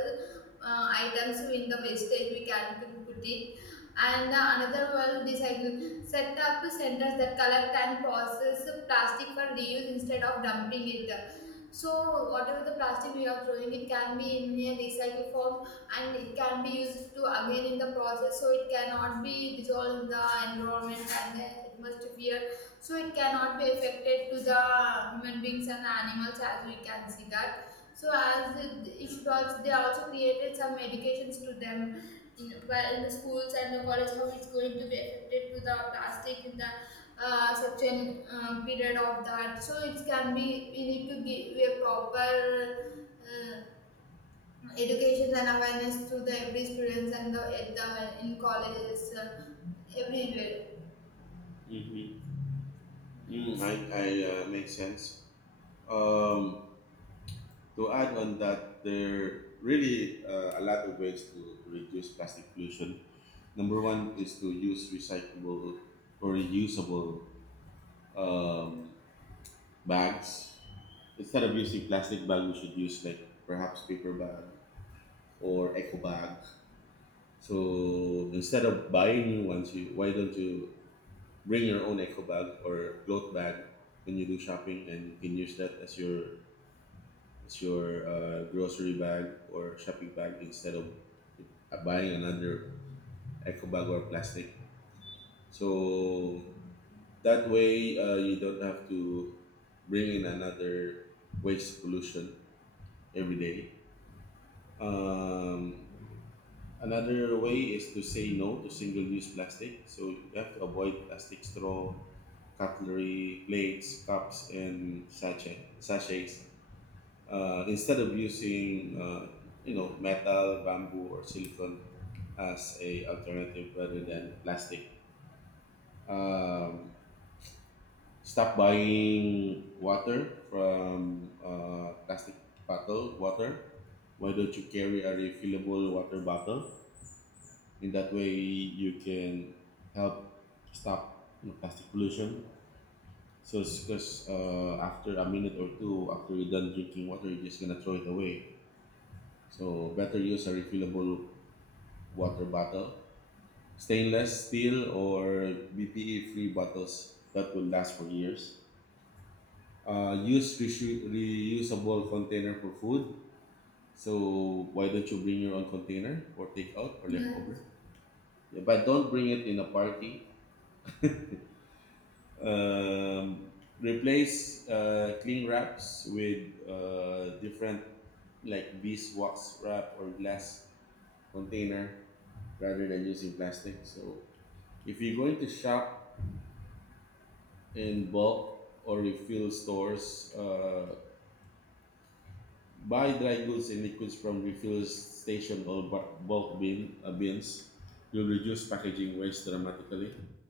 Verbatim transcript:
uh, items in the wastage we can put it. And uh, another one, recycle set up centers that collect and process plastic for reuse instead of dumping it. So whatever the plastic we are throwing, it can be in a recycle form and it can be used to again in the process. So it cannot be dissolved in the environment and the atmosphere. So it cannot be affected to the human beings and animals as we can see that. So as it it should also, they also created some educations to them in, well, in the schools and the college how it's going to be affected to the plastic in the uh, certain uh, period of that. So it can be we need to give a proper uh, education and awareness to the every students and the, at the in colleges uh, everywhere. Mm-hmm. Mm, I, I uh, makes sense. Um, to add on that, there really uh, a lot of ways to reduce plastic pollution. Number one is to use recyclable or reusable um, bags. Instead of using plastic bag, we should use like perhaps paper bag or eco bag. So instead of buying new ones, you why don't you bring your own eco bag or cloth bag when you do shopping, and you can use that as your as your uh, grocery bag or shopping bag instead of uh, buying another eco bag or plastic. So that way uh, you don't have to bring in another waste pollution every day. Um, Another way is to say no to single-use plastic. So you have to avoid plastic straw, cutlery, plates, cups, and sachet, sachets. Uh, instead of using, uh, you know, metal, bamboo, or silicone as a alternative rather than plastic. Um, Stop buying water from uh, plastic bottle water. Why don't you carry a refillable water bottle? In that way, you can help stop you know, plastic pollution. So, because uh, after a minute or two, after you're done drinking water, you're just gonna throw it away. So, better use a refillable water bottle, stainless steel or B P E-free bottles that will last for years. Uh, use resu- reusable container for food. So, why don't you bring your own container for takeout or leftover? Yes. Yeah, but don't bring it in a party. Um, Replace uh, cling wraps with uh, different like beeswax wrap or glass container rather than using plastic. So if you're going to shop in bulk or refill stores, uh, buy dry goods and liquids from refill station or bu- bulk bin, uh, bins. You'll reduce packaging waste dramatically.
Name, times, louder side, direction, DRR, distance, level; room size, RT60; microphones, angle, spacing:
voice 1, 0.0-21.5 21.8-22.4 22.9-27.5 28.0-31.9 32.4-35.0 35.3-43.6 44.6-49.5 49.9-50.6 53.4-53.5 77.7-77.8 167.1-167.4, left 2 dB, 60° left, -1 dB, 2.8 m, -32 dB
voice 2, 51.3-53.0 53.3-55.1 55.9-56.6 57.8-62.9 63.6-65.7 66.2-67.2 68.1-68.9 69.9-73.2 73.5-74.5 75.4-76.5 77.5-80.7 81.4-83.6 84.1-86.3 87.4-90.9 91.7-94.4 95.0-95.3 95.6-96.7 97.2-99.3 99.9-100.9 101.4-102.3 103.1-103.6 104.8-106.2 106.8-111.2 111.5-111.9 112.6-116.4 117.3-119.3 119.6-121.8 122.4-124.8 126.1-126.9 127.4-127.5 128.2-132.2 132.7-133.6 134.2-136.6 137.8-139.5 139.9-140.2 140.8-141.0 141.4-142.4 143.5-148.4 149.6-151.2 152.1-152.9 153.9-157.0 157.3-158.5 159.9-163.1 164.0-167.6 168.5-170.2 170.8-171.4 172.4-173.4 173.8-177.8 178.4-180.6 181.3-181.9 182.6-184.2 184.9-185.9 187.7-188.5 188.8-191.0 192.8-197.6 198.1-200.2, left 2 dB, 35° left, 5 dB, 0.6 m, -33 dB
11.5 x 5.7 x 7.7 m, 0.96 s
head